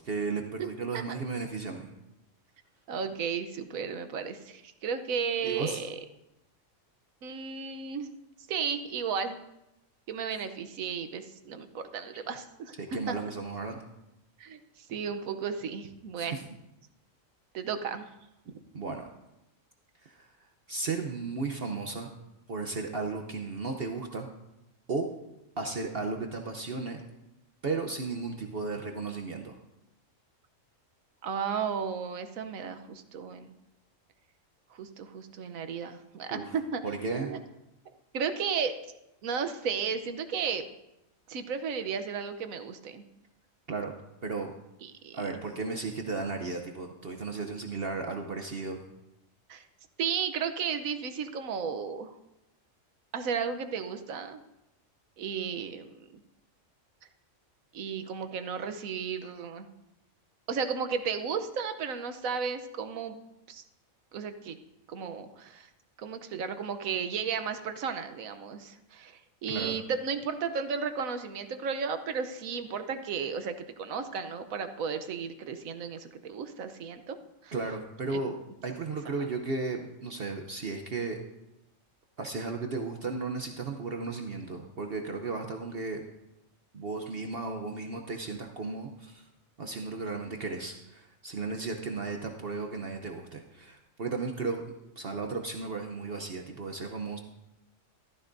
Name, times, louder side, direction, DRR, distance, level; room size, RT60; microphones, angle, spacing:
voice 1, 0.0-1.9 5.4-5.8 12.8-13.8 16.2-16.4 18.7-19.1 20.0-20.3 20.7-22.1 22.5-24.3 24.9-25.1 25.6-27.0 27.6-29.5 36.3-36.6 36.8-37.3 43.7-43.9 44.2-44.5 45.1-48.8 69.5-69.8 77.5-78.3 78.6-81.2 82.2-86.0 86.7-89.2 89.6-94.6 95.0-97.2, right 4 dB, 50° right, 3 dB, 1.0 m, -34 dB
voice 2, 2.9-6.0 7.2-8.1 8.5-9.4 10.1-12.8 13.1-13.2 14.4-16.4 17.5-18.1 18.5-18.6 31.2-33.5 34.7-36.8 37.1-37.4 38.1-38.7 39.2-40.6 41.3-43.0 44.8-45.2 49.5-49.6 50.0-52.1 53.1-54.4 55.2-56.2 57.7-59.7 60.5-63.2 63.5-63.6 64.1-64.6 64.9-65.7 66.0-77.2 77.4-77.5 78.1-78.2, right 6 dB, 90° right, 8 dB, 1.3 m, -34 dB
14.0 x 13.5 x 2.6 m, 0.90 s
omnidirectional pair, 1.4 m